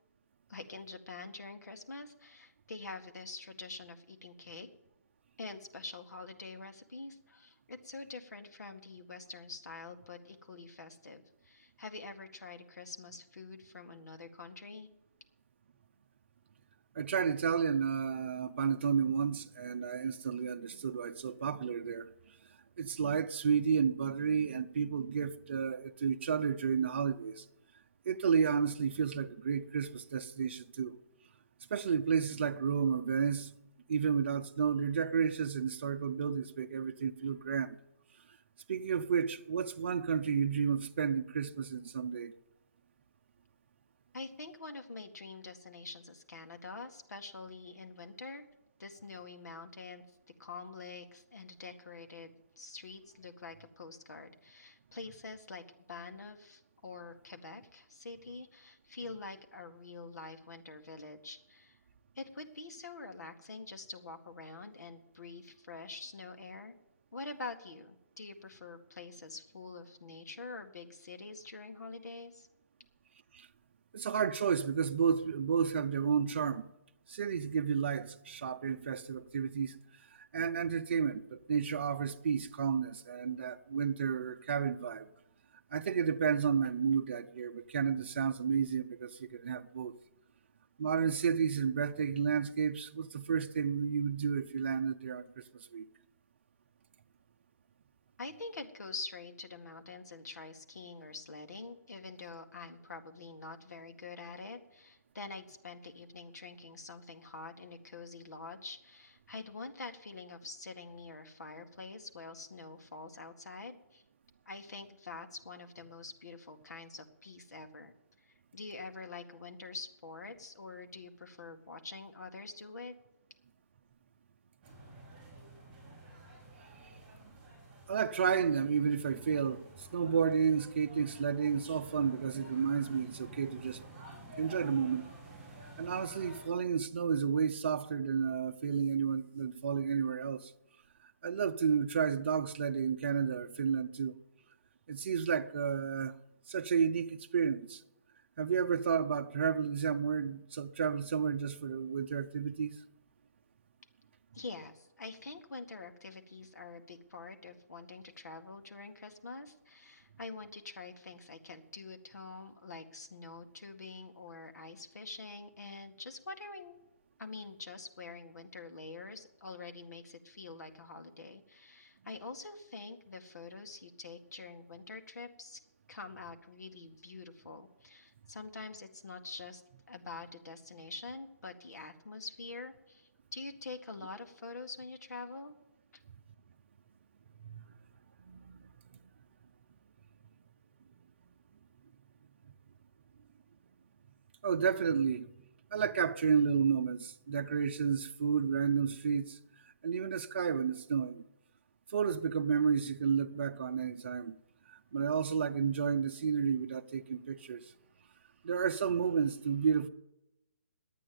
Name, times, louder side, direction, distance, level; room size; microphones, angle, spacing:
voice 1, 0.5-4.7 5.4-14.9 44.1-48.5 48.8-50.0 50.4-61.8 62.2-66.7 67.1-72.5 98.2-114.0 114.5-117.9 118.2-123.0 154.3-166.8 167.2-175.6 175.9-179.6 179.9-185.5 185.9-186.0, left 3 dB, 85° left, 1.9 m, -46 dB
voice 2, 16.9-22.1 22.8-27.4 28.1-30.9 31.7-33.5 33.9-37.8 38.7-42.3 73.3-73.5 73.9-76.7 77.1-79.8 80.3-85.1 85.7-89.9 90.8-95.9 127.9-133.8 134.4-135.0 135.8-140.5 141.2-144.1 144.9-146.1 146.5-147.8 148.4-152.8 187.5-187.6 188.2-188.7 194.4-195.3 195.7-199.4 199.8-201.2 201.9-204.3 204.7-207.6 208.4-209.9, right 7 dB, 40° right, 0.7 m, -31 dB
sound 1, 124.6-136.5, right 2 dB, 10° right, 5.2 m, -51 dB
10.5 x 9.0 x 9.4 m
hypercardioid pair, 170°, 9 cm